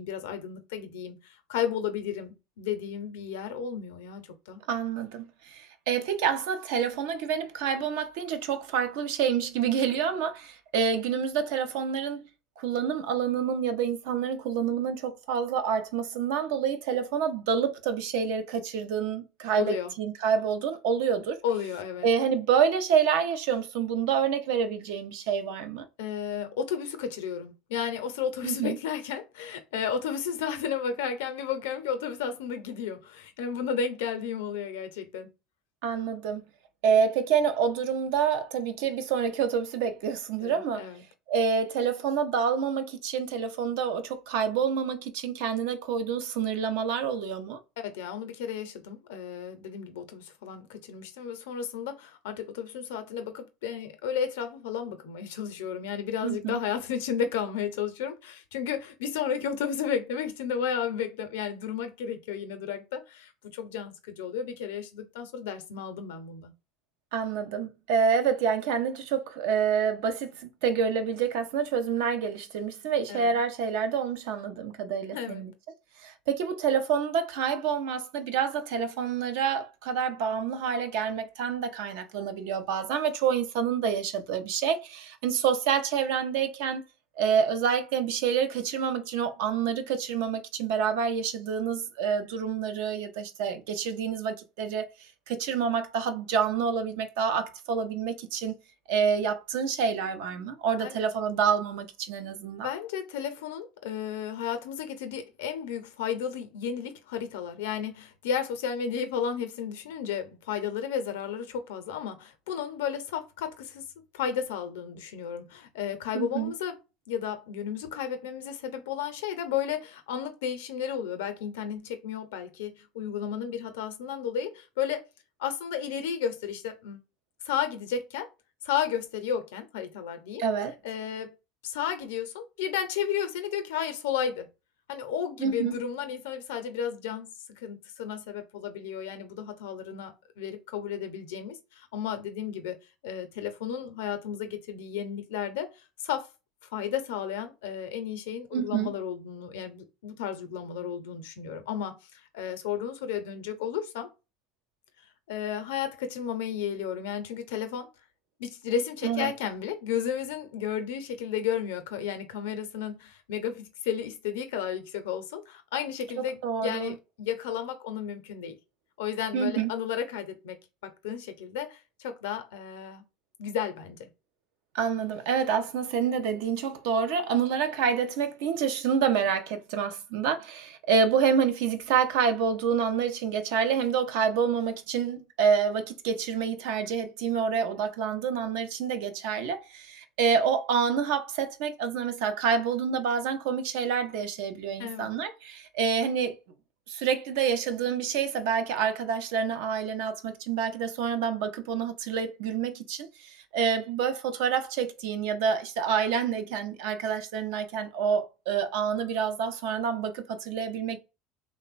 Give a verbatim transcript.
biraz aydınlıkta gideyim, kaybolabilirim dediğim bir yer olmuyor ya çok da. Anladım. Eee, peki aslında telefona güvenip kaybolmak deyince çok farklı bir şeymiş gibi geliyor ama, eee, günümüzde telefonların kullanım alanının ya da insanların kullanımının çok fazla artmasından dolayı telefona dalıp da bir şeyleri kaçırdığın, Oluyor. kaybettiğin, kaybolduğun oluyordur. Oluyor, evet. Eee, hani, böyle şeyler yaşıyor musun? Bunda örnek verebileceğin bir şey var mı? Eee, otobüsü kaçırıyorum. Yani o sıra Hı otobüsü hı. beklerken, eee, otobüsün saatine bakarken bir bakıyorum ki otobüs aslında gidiyor. Yani buna denk geldiğim oluyor gerçekten. Anladım. Eee, peki, hani, o durumda tabii ki bir sonraki otobüsü bekliyorsundur Evet, ama, evet. eee, telefona dalmamak için, telefonda o çok kaybolmamak için kendine koyduğun sınırlamalar oluyor mu? Evet ya, onu bir kere yaşadım. Eee, dediğim gibi otobüsü falan kaçırmıştım ve sonrasında artık otobüsün saatine bakıp, yani, öyle etrafa falan bakınmaya çalışıyorum. Yani Hı birazcık hı. daha hayatın içinde kalmaya çalışıyorum. Çünkü bir sonraki otobüsü beklemek için de bayağı bir bekle yani durmak gerekiyor yine durakta. Bu çok can sıkıcı oluyor. Bir kere yaşadıktan sonra dersimi aldım ben bundan. Anladım. Eee, evet, yani, kendince çok, eee, basit de görülebilecek aslında çözümler geliştirmişsin ve işe Evet. yarar şeyler de olmuş anladığım kadarıyla senin Evet. için. Peki, bu telefonda kaybolma aslında biraz da telefonlara bu kadar bağımlı hâle gelmekten de kaynaklanabiliyor bazen ve çoğu insanın da yaşadığı bir şey. Hani, sosyal çevrendeyken, eee, özellikle bir şeyleri kaçırmamak için, o anları kaçırmamak için beraber yaşadığınız, eee, durumları ya da, işte, geçirdiğiniz vakitleri kaçırmamak, daha canlı olabilmek, daha aktif olabilmek için, eee, yaptığın şeyler var mı? Orada Ben telefona dalmamak için en azından. Bence telefonun, eee, hayatımıza getirdiği en büyük faydalı yenilik haritalar. Yani diğer sosyal medyayı falan hepsini düşününce faydaları ve zararları çok fazla ama bunun böyle saf katkısız fayda sağladığını düşünüyorum. Eee, Hı hı. kaybolmamıza ya da yönümüzü kaybetmemize sebep olan şey de böyle anlık değişimleri oluyor. Belki internet çekmiyor, belki uygulamanın bir hatasından dolayı böyle aslında ileriyi gösteriyor, işte, ımm, sağa gidecekken, sağa gösteriyorken haritalar diyeyim, Evet. eee sağa gidiyorsun, birden çeviriyor seni, diyor ki hayır solaydı. Hani o Hı gibi hı. durumlar insana bir sadece biraz can sıkıntısına sebep olabiliyor. Yani bu da hatalarına verip kabul edebileceğimiz ama dediğim gibi, eee, telefonun hayatımıza getirdiği yeniliklerde saf fayda sağlayan, eee, en iyi şeyin Hı hı. uygulamalar olduğunu, yani bu bu tarz uygulamalar olduğunu düşünüyorum ama, eee, sorduğun soruya dönecek olursam Eee, hayatı kaçırmamayı yeğliyorum. Yani çünkü telefon bir resim Evet. çekerken bile gözümüzün gördüğü şekilde görmüyor. Ka yani kamerasının megapikseli istediği kadar yüksek olsun, aynı Çok şekilde doğru. yani yakalamak onu mümkün değil. O Hı yüzden böyle hı. anılara kaydetmek baktığın şekilde çok daha, eee, güzel bence. Anladım. Evet, aslında senin de dediğin çok doğru. Anılara kaydetmek deyince şunu da merak ettim aslında. Eee, bu hem, hani, fiziksel kaybolduğun anlar için geçerli hem de o kaybolmamak için, eee, vakit geçirmeyi tercih ettiğin ve oraya odaklandığın anlar için de geçerli. Eee, o anı hapsetmek adına mesela kaybolduğunda bazen komik şeyler de yaşayabiliyor Evet. insanlar. Eee, hani, sürekli de yaşadığın bir şeyse belki arkadaşlarına, ailene atmak için belki de sonradan bakıp onu hatırlayıp gülmek için Eee, böyle fotoğraf çektiğin ya da, işte, ailenleyken, arkadaşlarınlayken o, ııı, anı biraz daha sonradan bakıp hatırlayabilmek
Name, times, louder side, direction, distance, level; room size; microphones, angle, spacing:
voice 1, 0.0-4.6 19.5-19.9 21.4-22.1 26.0-35.3 40.4-41.0 47.8-66.5 73.1-73.4 75.1-75.4 100.8-101.0 102.6-113.8 114.1-116.7 117.1-125.0 125.4-127.0 127.4-128.3 128.6-130.4 130.8-131.3 131.6-134.5 134.9-142.8 143.0-146.3 146.7-154.1 155.3-157.9 158.4-168.6 169.0-170.6 170.8-173.0 173.4-174.1 194.8-195.1, left 8 dB, 85° left, 0.5 m, -33 dB
voice 2, 4.7-12.2 12.6-21.4 22.0-25.9 28.4-28.8 35.8-36.4 36.8-40.8 41.3-47.6 56.2-56.6 67.1-75.5 76.0-86.8 87.2-98.6 98.9-102.7 116.1-116.5 130.4-130.7 135.4-135.7 148.5-148.9 159.0-159.3 166.4-166.9 169.3-169.7 174.7-196.4 196.9-211.0, right 7 dB, 75° right, 0.5 m, -27 dB
3.0 x 2.0 x 2.4 m
supercardioid pair, 100°, 0 cm